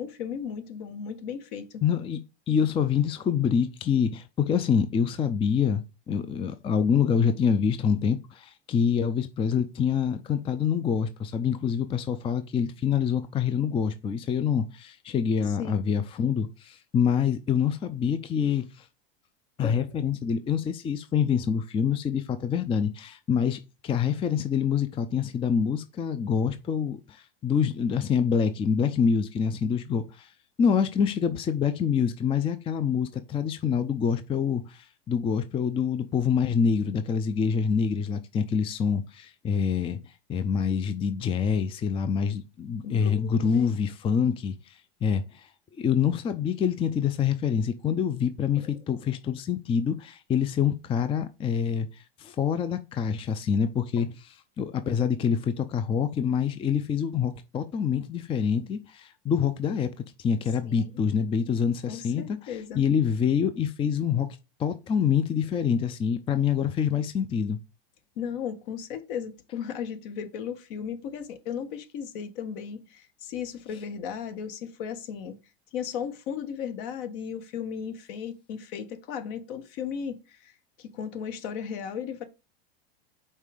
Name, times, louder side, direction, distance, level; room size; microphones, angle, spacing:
voice 1, 0.0-1.8 15.6-15.8 42.8-43.7 60.6-61.0 61.9-62.8 68.2-75.4 75.7-80.5 80.8-82.2, left 7 dB, 60° left, 1.2 m, -36 dB
voice 2, 1.8-2.2 2.5-18.9 19.6-30.3 30.6-45.5 45.8-59.9 60.2-64.3 64.6-67.6, left 7 dB, 20° left, 0.4 m, -26 dB
5.5 x 3.7 x 4.9 m
hypercardioid pair, 110°, 30 cm